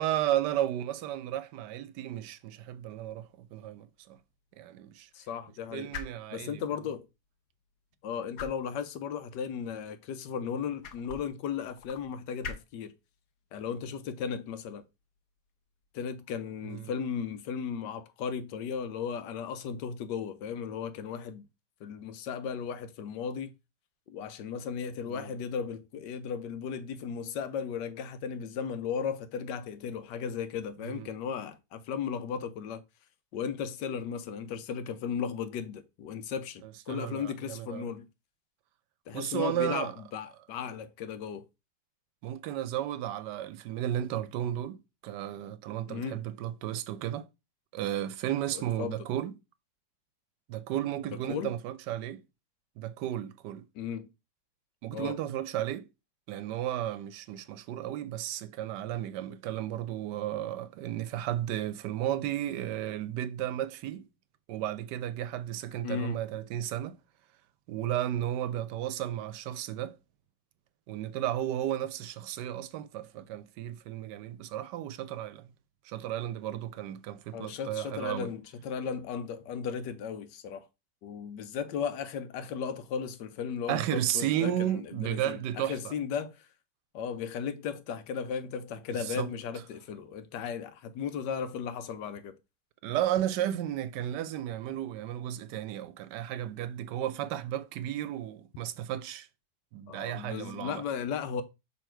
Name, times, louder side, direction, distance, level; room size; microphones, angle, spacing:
voice 1, 0.0-4.2 4.6-5.1 5.7-6.6 16.6-16.9 25.0-25.3 30.8-31.1 36.6-37.8 39.1-40.0 42.2-44.8 45.0-47.3 47.7-49.3 50.5-52.2 52.8-53.6 54.8-55.9 56.3-64.1 64.5-67.0 67.7-70.0 70.9-75.4 75.8-78.3 83.7-85.9 89.0-89.3 92.8-99.3 99.7-100.8, right 12 dB, 85° right, 1.2 m, -33 dB
sound 1, 2.9-16.5, left 5 dB, 60° left, 1.1 m, -49 dB
voice 2, 5.1-5.9 6.3-7.1 8.0-12.9 13.5-14.8 15.9-21.4 21.8-23.5 24.1-32.8 33.3-38.1 39.1-41.5 45.9-46.2 48.5-49.0 51.3-51.5 53.7-54.1 54.9-55.2 65.8-66.2 77.3-80.7 81.0-86.5 86.9-92.4 99.9-101.4, left 7 dB, 90° left, 1.3 m, -36 dB
6.3 x 3.3 x 4.4 m
omnidirectional pair, 1.8 m